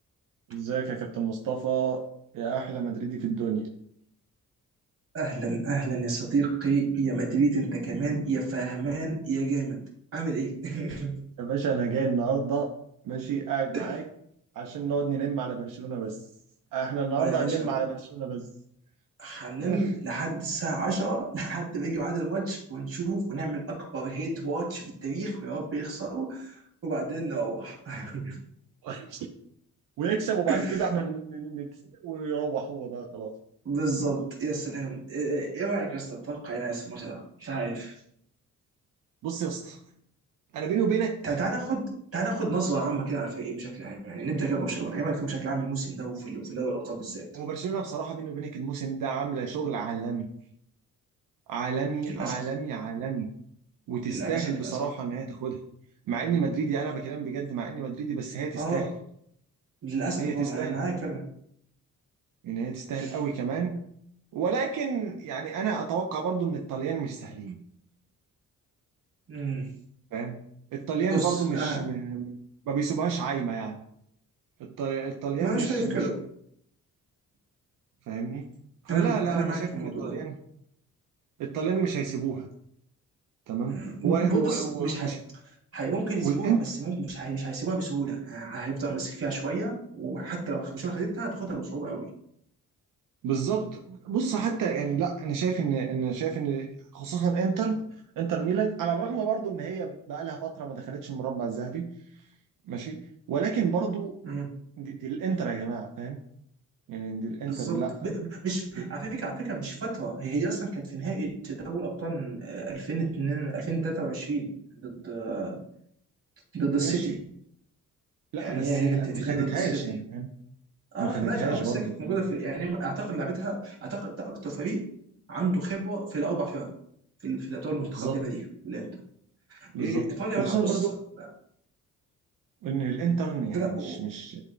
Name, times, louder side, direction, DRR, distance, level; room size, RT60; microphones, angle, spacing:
voice 1, 0.5-2.1 2.3-3.7 11.4-12.7 13.0-14.0 14.6-16.2 16.7-18.5 19.6-19.9 28.8-29.2 30.0-31.7 32.0-33.3 39.2-39.8 40.5-41.2 47.3-50.3 51.5-53.3 53.9-55.6 56.1-58.9 60.2-60.8 62.4-63.8 64.3-67.6 70.1-70.5 70.7-72.4 72.7-73.8 74.6-76.1 78.1-78.5 78.9-80.3 81.4-82.5 83.5-85.2 86.2-86.6 93.2-97.8 98.2-101.9 102.7-104.1 104.8-106.2 106.9-107.9 108.8-108.9 116.8-117.1 118.3-120.3 121.0-122.2 128.0-128.2 129.7-130.1 130.4-130.9 132.6-134.4, right 6 dB, 85° right, 1 dB, 0.7 m, -30 dB
voice 2, 5.1-9.8 10.1-11.2 13.7-13.9 17.2-17.7 19.2-28.4 30.5-30.9 33.6-38.0 41.2-47.3 52.1-52.5 54.1-54.8 58.6-58.9 59.8-61.2 62.9-63.2 69.3-69.7 71.0-71.8 75.4-76.2 78.9-80.2 83.7-85.1 85.7-92.1 104.2-104.5 107.5-115.6 116.5-117.1 118.4-119.9 120.9-124.8 125.3-126.7 127.2-129.0 129.5-130.9 133.5-134.0, right 3 dB, 50° right, -2 dB, 2.6 m, -31 dB
11.5 x 3.9 x 2.2 m, 0.70 s
cardioid pair, 110°, 32 cm